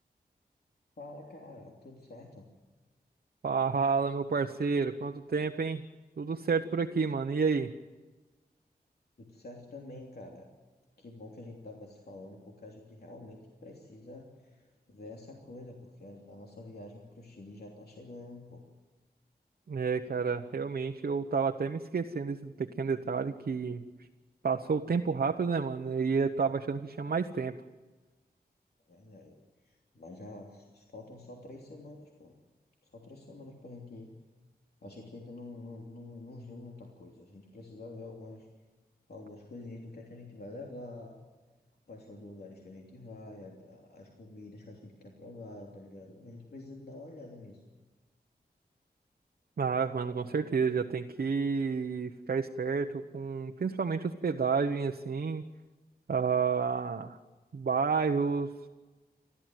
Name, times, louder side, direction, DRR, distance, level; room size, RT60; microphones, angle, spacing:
voice 1, 1.0-2.5 9.2-10.5 11.0-18.6 28.9-32.3 32.8-34.1 34.8-38.5 39.1-41.1 41.9-47.6, left 2 dB, 70° left, -1 dB, 3.0 m, -47 dB
voice 2, 3.4-5.8 6.2-7.7 19.7-23.8 24.4-27.5 49.6-55.4 56.1-57.2 57.5-58.6, right 5 dB, 65° right, 4 dB, 1.0 m, -30 dB
29.0 x 13.0 x 9.3 m, 1.3 s
wide cardioid pair, 85°, 17 cm